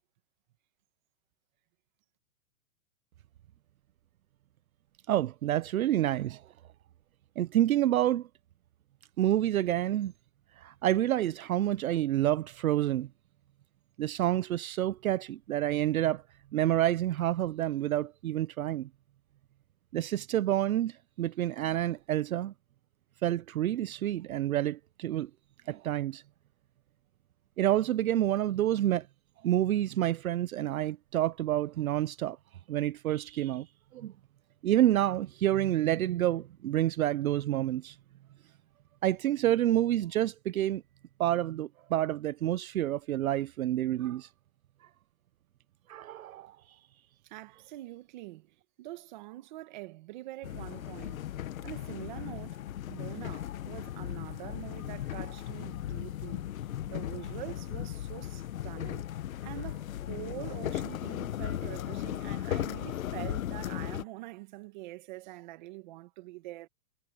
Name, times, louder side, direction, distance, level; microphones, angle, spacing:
voice 1, 5.1-6.4 7.4-8.3 9.2-10.1 10.6-13.1 14.0-16.2 16.5-18.9 19.9-22.5 23.2-25.3 25.7-26.2 27.6-29.1 29.4-32.4 32.7-33.7 33.9-34.1 34.6-38.0 39.0-40.8 41.2-44.3 45.9-46.6, right 13 dB, 70° right, 0.8 m, -28 dB
voice 2, 47.2-51.3 51.6-56.5 56.9-59.1 59.4-66.7, right 17 dB, 30° right, 1.9 m, -45 dB
sound 1, 50.4-64.0, left 11 dB, 65° left, 1.2 m, -37 dB
hypercardioid pair, 175°, 44 cm